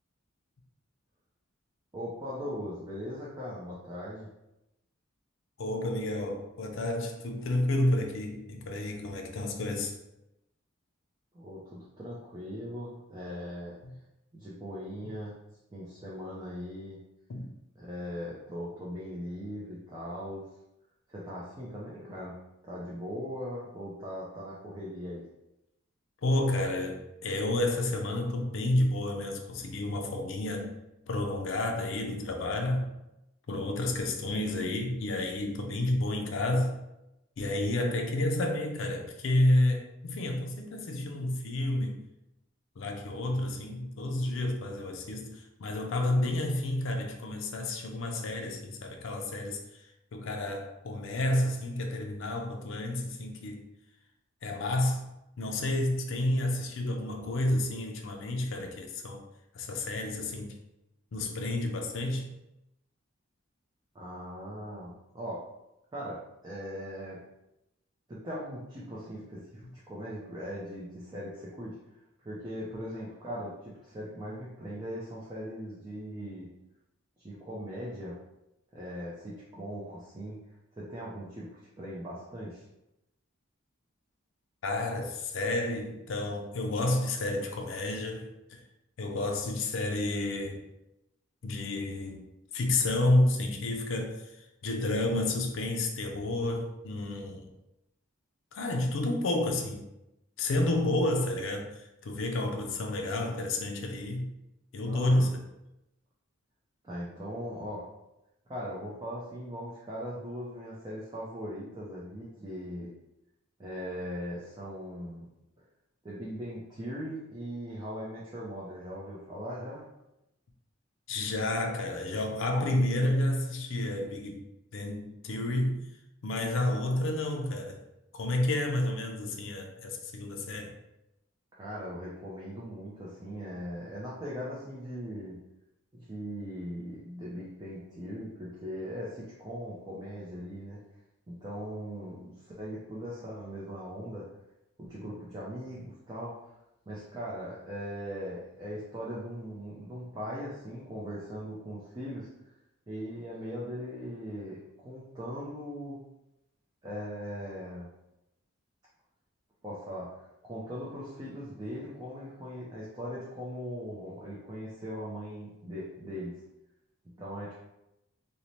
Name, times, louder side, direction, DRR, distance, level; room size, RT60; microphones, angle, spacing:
voice 1, 1.9-4.3 11.3-13.8 14.3-15.3 15.7-17.0 17.8-20.4 21.1-22.4 22.6-25.2 63.9-65.4 65.9-67.2 68.1-71.8 72.2-76.5 77.2-78.2 78.7-80.4 80.7-81.5 81.8-82.6 104.8-105.3 106.8-107.9 108.5-112.9 113.6-115.3 116.0-119.9 131.6-135.4 135.9-140.8 141.3-144.3 144.8-146.4 146.9-152.3 152.9-156.0 156.8-157.9 159.6-166.4 167.2-167.6, equal, 20° right, -6 dB, 0.4 m, -39 dB
voice 2, 5.6-9.9 13.9-14.0 17.3-17.5 26.2-30.8 31.1-32.9 33.5-36.7 37.4-42.1 42.8-49.6 50.1-53.6 54.4-59.2 59.5-60.5 61.1-62.3 84.6-88.6 89.0-90.6 91.4-92.3 92.5-94.3 94.6-97.5 98.5-99.8 100.4-104.3 104.7-105.4 121.1-124.4 124.7-125.8 126.2-127.8 128.1-130.7, left 1 dB, 65° left, 3 dB, 0.4 m, -30 dB
2.6 x 2.0 x 3.0 m, 0.90 s
head